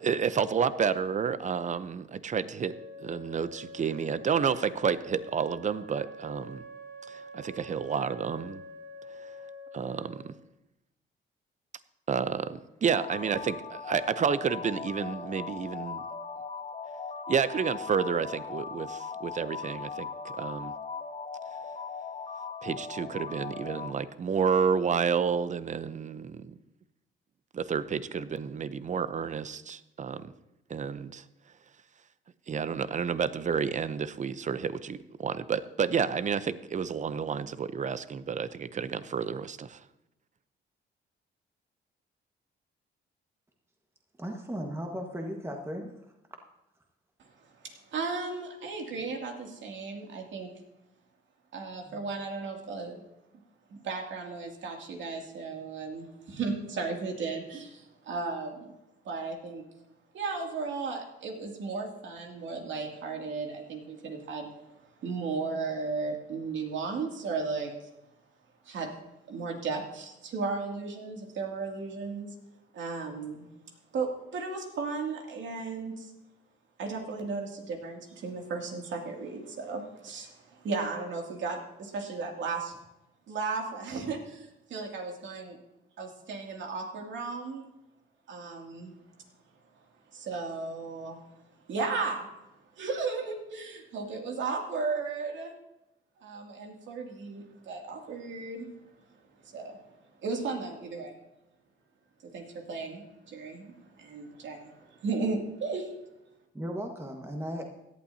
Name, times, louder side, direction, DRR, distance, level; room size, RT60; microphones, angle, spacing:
voice 1, 0.0-6.6 7.1-8.6 9.7-10.3 12.1-16.0 17.3-20.7 22.6-26.5 27.5-30.3 30.7-31.2 32.5-39.8, right 6 dB, 40° right, 14 dB, 0.7 m, -30 dB
Wind instrument woodwind instrument, 2.6-10.3, left 1 dB, 85° right, 3.8 m, -46 dB
sound 1, 12.9-23.9, left 5 dB, 35° left, 1.1 m, -39 dB
voice 2, 44.2-46.1 106.5-107.6, equal, 10° right, 2 dB, 1.5 m, -36 dB
voice 3, 47.6-50.5 51.5-53.0 53.7-58.7 59.0-59.6 60.1-64.5 65.0-67.9 68.7-68.9 69.3-72.3 72.7-73.5 73.9-76.1 76.8-82.8 83.3-85.6 86.0-87.7 88.3-88.9 90.1-91.2 91.7-92.3 92.8-95.5 96.2-98.7 99.4-99.8 100.2-101.1 102.3-105.9, right 4 dB, 70° right, 2 dB, 2.5 m, -35 dB
17.0 x 11.5 x 2.8 m, 0.92 s
cardioid pair, 90°, 20 cm